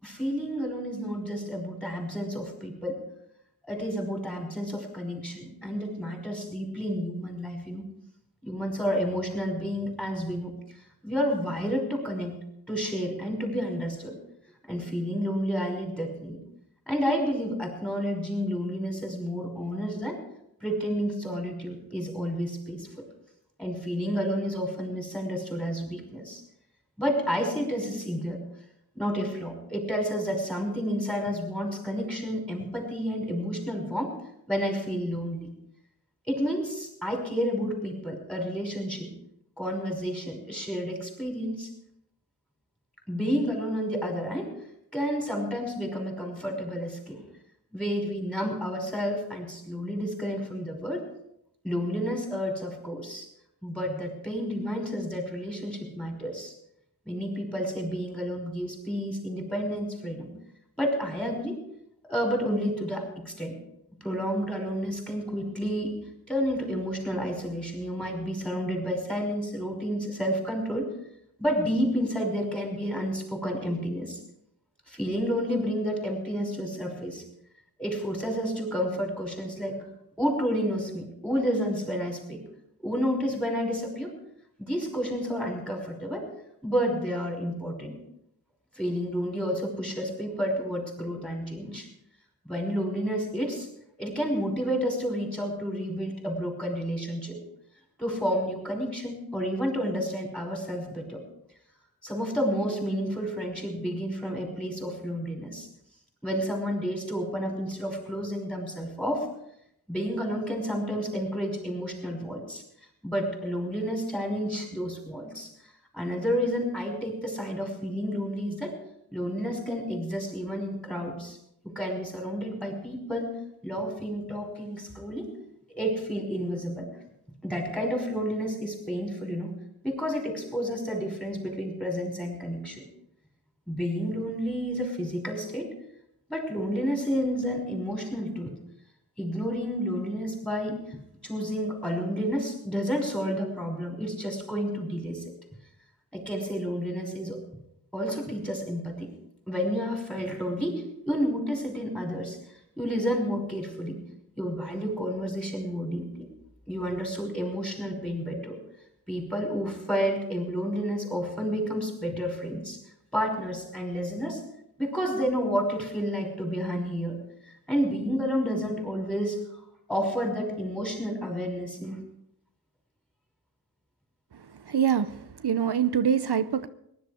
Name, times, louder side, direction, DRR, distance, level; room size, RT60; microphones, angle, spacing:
voice 1, 0.0-3.0 3.6-7.8 8.4-10.5 11.0-12.4 12.7-14.1 14.7-16.4 16.9-20.2 20.6-23.0 23.6-26.4 27.0-28.4 28.9-34.2 34.5-35.5 36.3-39.1 39.6-41.7 43.1-44.5 44.9-47.2 47.7-51.0 51.6-53.3 53.6-56.5 57.1-60.3 60.8-61.6 62.1-63.5 64.0-66.0 66.3-70.9 71.4-74.2 74.9-77.2 77.8-79.8 80.2-82.4 82.8-84.1 84.6-86.2 86.6-88.0 88.8-91.9 92.5-93.7 94.0-97.4 98.0-101.2 102.0-105.7 106.2-109.2 109.9-112.6 113.0-115.5 115.9-118.7 119.1-121.4 121.6-123.4 123.6-125.3 125.7-126.9 127.4-129.5 129.8-132.8 133.7-135.7 136.3-138.5 139.2-145.2 146.1-147.4 147.9-149.1 149.5-152.4 152.8-154.0 154.4-156.3 156.7-158.6 159.1-162.8 163.1-164.4 164.8-167.2 167.7-169.4 169.9-172.0, equal, 5° left, 2 dB, 5.5 m, -30 dB
voice 2, 174.3-176.7, right 8 dB, 85° right, 12 dB, 0.7 m, -25 dB
19.0 x 11.0 x 5.0 m, 0.76 s
wide cardioid pair, 60°, 38 cm